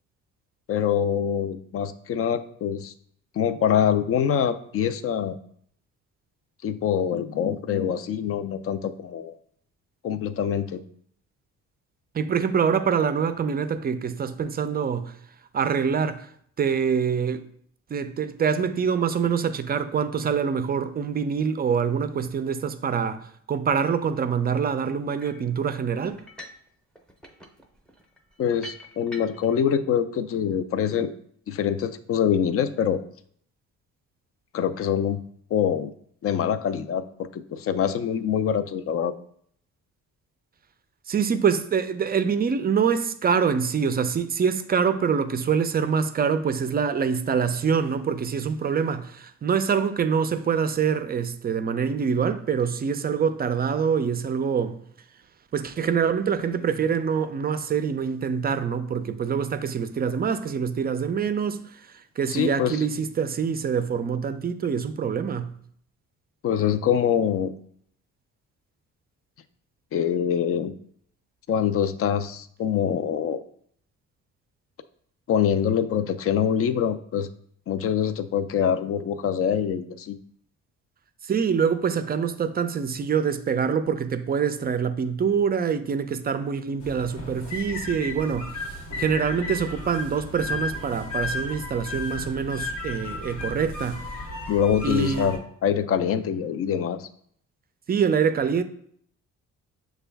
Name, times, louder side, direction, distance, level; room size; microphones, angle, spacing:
voice 1, 0.7-2.9 3.3-5.4 6.6-9.3 10.0-10.8 28.4-31.1 31.5-33.0 34.5-35.2 35.5-35.9 36.2-39.1 62.3-62.8 66.4-67.5 69.9-70.7 71.5-73.4 75.3-77.3 77.7-80.2 94.5-97.1, left 8 dB, 50° left, 0.4 m, -25 dB
voice 2, 12.1-15.2 15.5-16.3 16.6-17.5 17.9-26.2 41.1-54.8 55.5-65.5 81.2-88.6 89.0-94.1 94.8-95.3 97.9-98.6, right 6 dB, 30° right, 0.4 m, -25 dB
sound 1, 25.2-25.5 26.2-26.7 27.0-29.6, left 1 dB, 5° left, 0.7 m, -45 dB
sound 2, 86.8-95.4, left 2 dB, 80° left, 1.1 m, -34 dB
6.7 x 2.3 x 3.4 m
cardioid pair, 90°, 30 cm